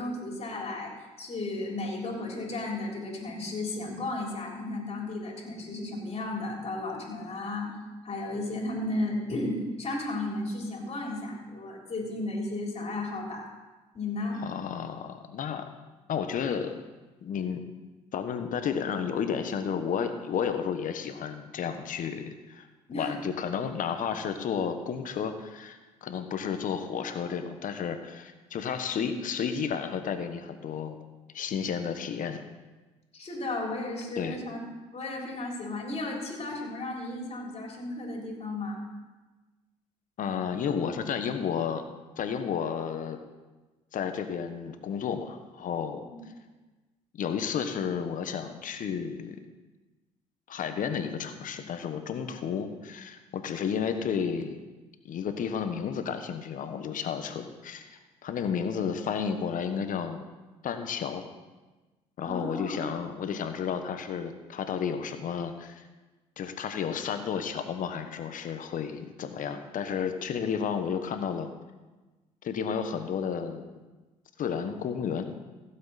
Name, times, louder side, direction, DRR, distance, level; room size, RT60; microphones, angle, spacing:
voice 1, 0.0-7.7 8.0-13.4 13.9-14.4 22.9-23.1 33.1-34.6 34.9-38.8 46.0-46.2 62.2-62.8, left 2 dB, 40° left, 0 dB, 3.5 m, -34 dB
voice 2, 14.4-15.6 16.1-16.8 17.2-17.7 18.1-31.0 31.3-32.4 34.2-34.4 40.2-41.8 42.2-43.2 43.9-46.0 47.1-49.4 50.5-54.6 55.0-60.2 60.6-61.2 62.2-65.8 66.4-71.5 72.4-73.7 74.4-75.3, left 7 dB, 55° left, 8 dB, 1.2 m, -32 dB
16.0 x 7.7 x 4.2 m, 1.2 s
hypercardioid pair, 60°, 16 cm